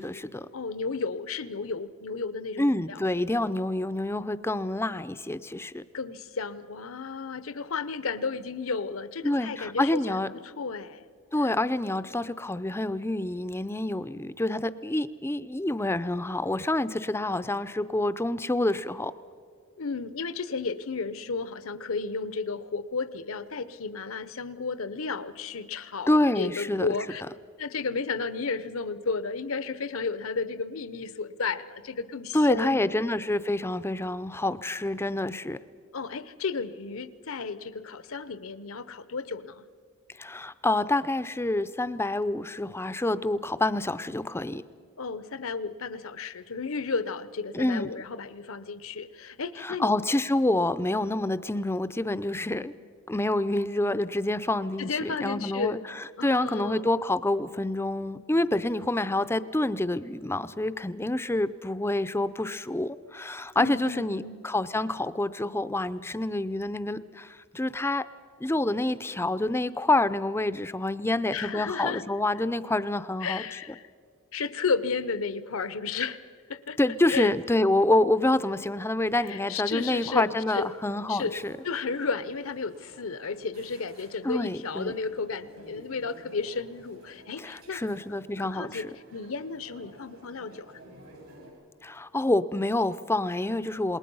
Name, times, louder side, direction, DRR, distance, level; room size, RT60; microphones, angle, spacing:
voice 1, 0.0-0.5 2.6-5.8 9.2-10.3 11.3-19.1 26.1-26.9 32.3-35.6 40.2-44.6 47.5-47.9 49.6-52.7 53.1-68.1 68.4-73.5 76.8-81.5 84.2-84.9 87.4-88.9 91.8-94.0, left 1 dB, 10° left, 14 dB, 0.5 m, -27 dB
voice 2, 0.5-3.0 5.9-11.1 19.8-27.2 27.6-32.9 35.9-39.7 45.0-49.9 54.8-55.8 56.2-56.9 63.5-64.4 71.3-72.0 73.2-73.8 74.3-76.2 76.5-77.3 79.2-80.3 80.5-80.7 81.1-81.4 81.6-87.8 88.4-90.7, left 4 dB, 70° left, 15 dB, 0.8 m, -33 dB
sound 1, 79.0-91.5, right 1 dB, 85° right, 7.5 m, -52 dB
27.5 x 20.5 x 5.5 m, 2.3 s
head